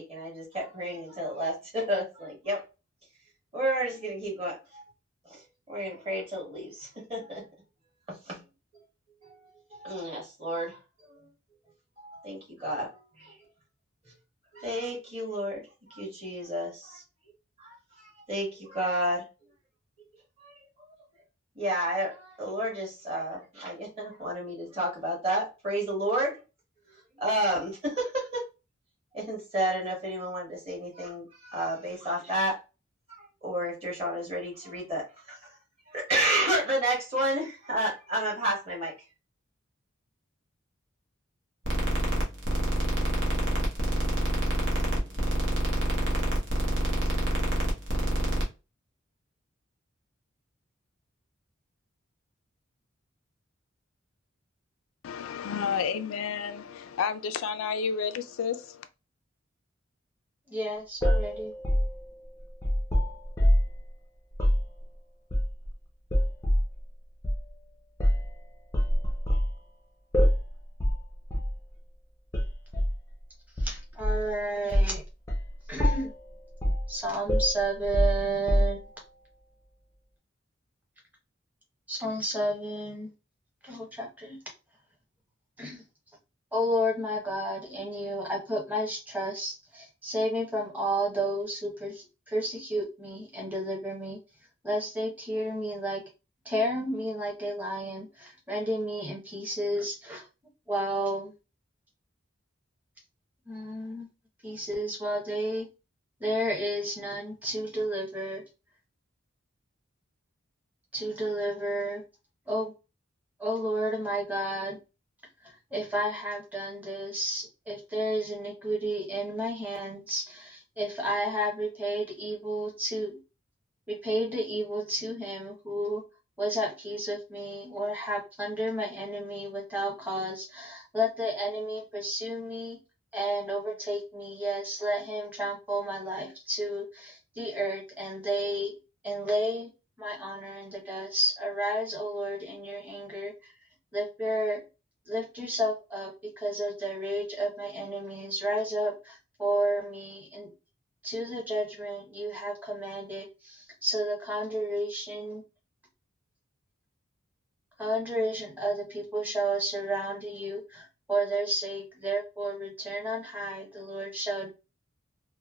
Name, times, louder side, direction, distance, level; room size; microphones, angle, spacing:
voice 1, 0.0-2.6 3.5-4.8 5.7-7.5 8.1-8.4 9.7-10.8 12.0-12.9 13.2-13.3 14.5-15.6 15.9-17.0 17.6-19.2 20.4-20.5 21.6-26.4 27.2-28.4 29.1-32.6 33.1-35.4 35.9-38.9, right 1 dB, 30° right, 1.3 m, -31 dB
sound 1, 41.6-48.4, equal, 65° right, 0.8 m, -27 dB
voice 2, 55.0-58.9, left 6 dB, 85° left, 0.3 m, -31 dB
voice 3, 60.5-61.5 73.6-75.0 75.7-76.1 76.9-78.8 81.9-83.1 83.6-84.4 85.6-85.8 86.5-94.2 94.6-96.0 96.4-100.3 100.7-101.3 103.5-104.1 104.4-105.7 106.2-108.4 110.9-112.0 112.5-112.7 113.4-114.8 115.4-123.2 123.9-126.0 126.4-132.8 133.1-138.7 139.0-139.7 140.0-143.5 143.9-144.6 145.1-150.5 151.0-155.4 157.8-164.5, right 1 dB, 10° right, 0.8 m, -32 dB
sound 2, 61.0-63.8 64.3-64.6 65.3-65.7 66.1-66.7 67.2-67.4 68.0-68.3 68.7-69.5 70.1-70.5 70.8-71.0 71.3-71.5 72.3-73.0 73.6-74.3 74.7-75.0 75.3-75.5 75.8-76.2 76.6-76.9 77.3-79.0, equal, 15° left, 0.5 m, -25 dB
3.0 x 2.1 x 2.3 m
head